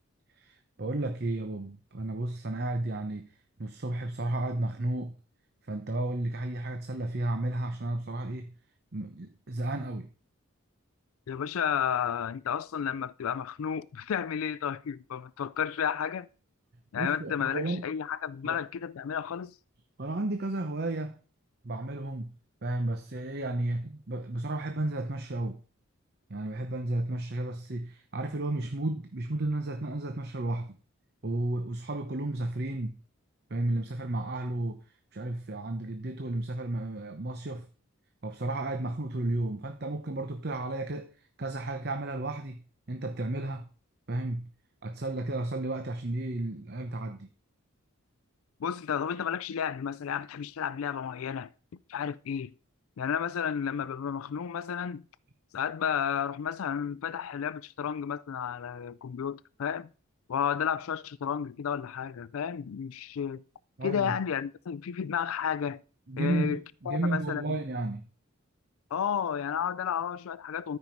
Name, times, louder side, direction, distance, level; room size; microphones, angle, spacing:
voice 1, 0.4-3.3 3.6-5.1 5.7-8.5 8.9-10.1 17.0-17.8 18.4-18.6 20.0-21.1 21.6-22.3 22.6-25.6 26.3-30.8 31.2-32.9 33.5-37.7 38.2-42.6 42.9-43.7 44.1-44.5 44.8-47.3 63.8-64.2 66.1-68.1, right 2 dB, 50° right, 0.8 m, -33 dB
voice 2, 11.3-16.3 16.9-19.5 48.6-51.5 51.9-52.5 53.0-55.0 55.5-59.9 60.3-63.4 63.8-65.8 66.2-66.6 66.9-67.4 68.9-70.8, left 8 dB, 80° left, 0.4 m, -32 dB
13.5 x 5.5 x 4.6 m
head